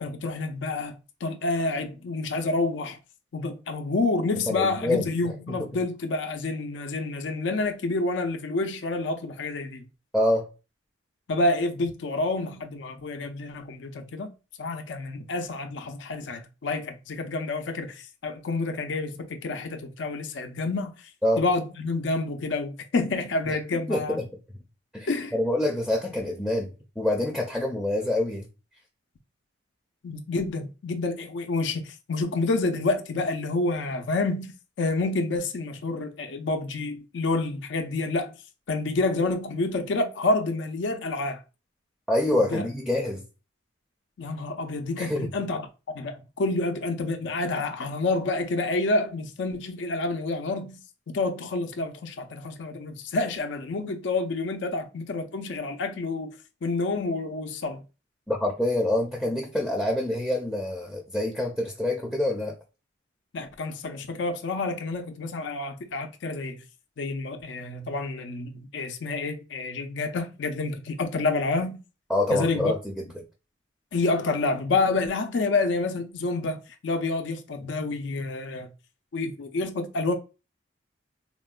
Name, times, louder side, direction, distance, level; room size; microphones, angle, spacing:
voice 1, 0.0-3.0 3.3-9.9 11.3-14.3 14.6-21.0 21.4-24.2 25.1-25.3 30.0-38.3 38.7-41.4 42.5-42.7 44.2-56.4 56.6-57.8 63.3-66.6 67.0-71.8 72.3-72.7 73.9-78.7 79.1-80.2, left 3 dB, 70° left, 0.4 m, -28 dB
voice 2, 4.5-5.1 5.5-5.7 10.1-10.5 21.2-21.4 23.5-24.3 24.9-26.7 27.0-28.5 42.1-43.2 45.0-45.3 58.3-62.5 72.1-73.2, left 1 dB, ahead, 0.5 m, -26 dB
3.7 x 2.1 x 2.3 m
head